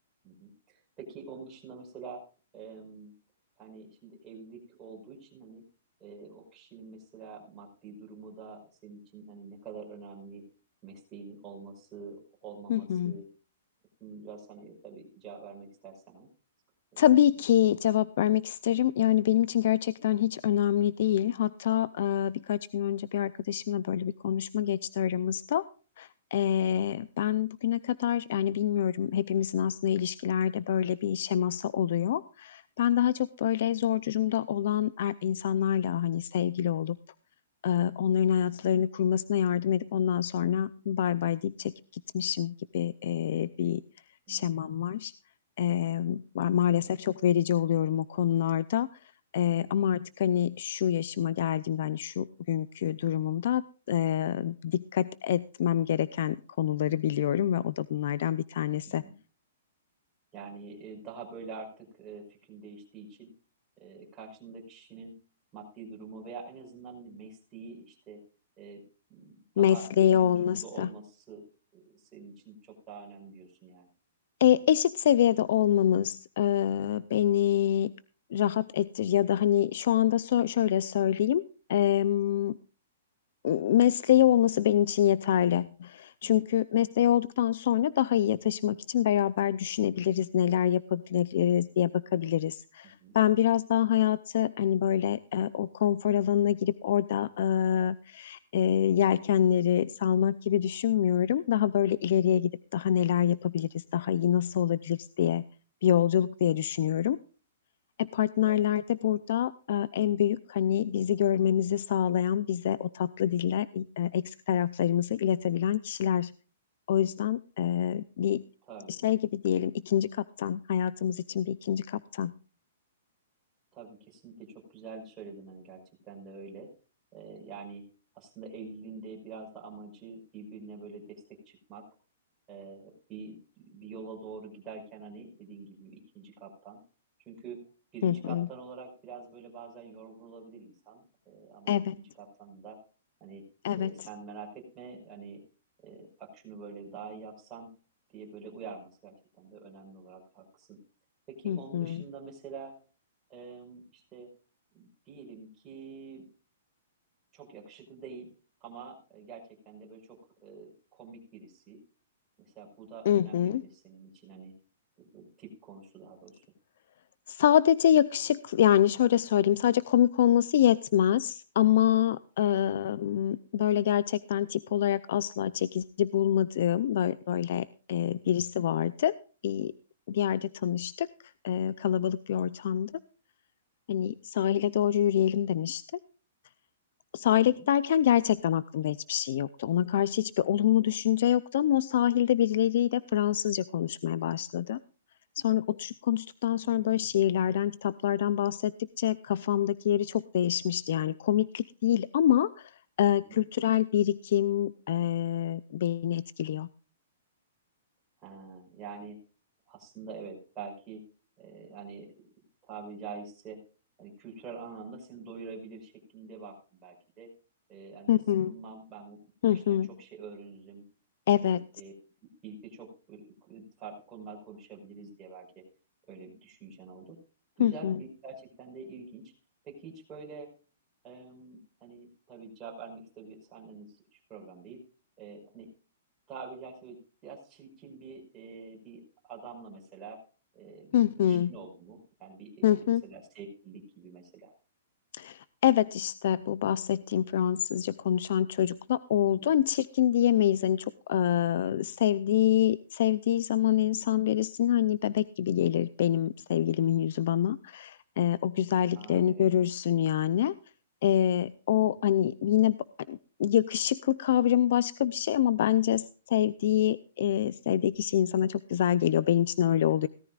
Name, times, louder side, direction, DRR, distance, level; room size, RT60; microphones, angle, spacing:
voice 1, 0.2-2.2 2.5-3.1 3.6-5.6 6.0-10.4 10.8-13.2 14.0-16.3 33.9-34.0 38.4-38.6 44.3-44.8 46.6-46.9 49.6-49.9 58.8-59.1 60.3-63.3 63.8-65.1 65.5-68.2 68.6-68.8 69.1-71.4 71.7-73.9 86.2-86.5 93.0-93.1 108.4-108.7 109.0-109.2 118.6-119.0 123.7-126.7 127.1-127.8 128.1-131.8 132.5-136.8 137.3-137.6 137.9-141.8 142.2-142.8 143.2-143.4 143.7-145.4 145.8-147.7 148.1-150.8 151.3-152.8 153.3-154.3 154.7-156.3 157.3-158.3 158.6-161.8 162.4-164.6 165.0-166.4 172.5-172.8 178.0-178.3 187.4-187.7 196.6-196.9 203.1-203.4 208.2-209.2 209.7-211.0 211.4-212.3 212.6-213.6 214.0-217.3 217.7-218.2 218.5-219.2 219.5-220.8 221.3-221.9 222.4-225.5 226.1-227.2 227.6-229.2 229.6-230.5 231.0-234.8 235.2-235.7 236.3-237.0 237.2-240.2 240.5-244.5 249.2-249.6 253.7-254.0 258.9-259.5 262.0-262.1, right 5 dB, 15° right, -1 dB, 5.2 m, -46 dB
voice 2, 12.7-13.1 17.0-25.6 26.0-37.0 37.6-43.8 44.3-45.1 45.6-48.9 49.3-53.6 53.9-59.0 69.6-70.9 74.4-77.9 78.3-81.4 81.7-82.5 83.4-105.4 105.8-107.2 108.0-116.3 116.9-118.4 118.9-122.3 138.0-138.5 141.7-142.0 143.6-143.9 151.5-152.0 163.1-163.6 167.3-179.1 179.4-179.7 180.1-181.1 181.4-182.9 183.9-185.8 187.1-194.8 195.4-198.7 199.0-202.7 203.0-206.7 218.1-218.5 219.4-219.9 221.3-221.6 227.6-228.0 240.9-241.5 242.6-243.0 245.1-260.5 261.0-262.8 263.1-270.1, left 10 dB, 55° left, 17 dB, 0.5 m, -26 dB
17.5 x 13.5 x 2.4 m, 0.35 s
hypercardioid pair, 165°, 0 cm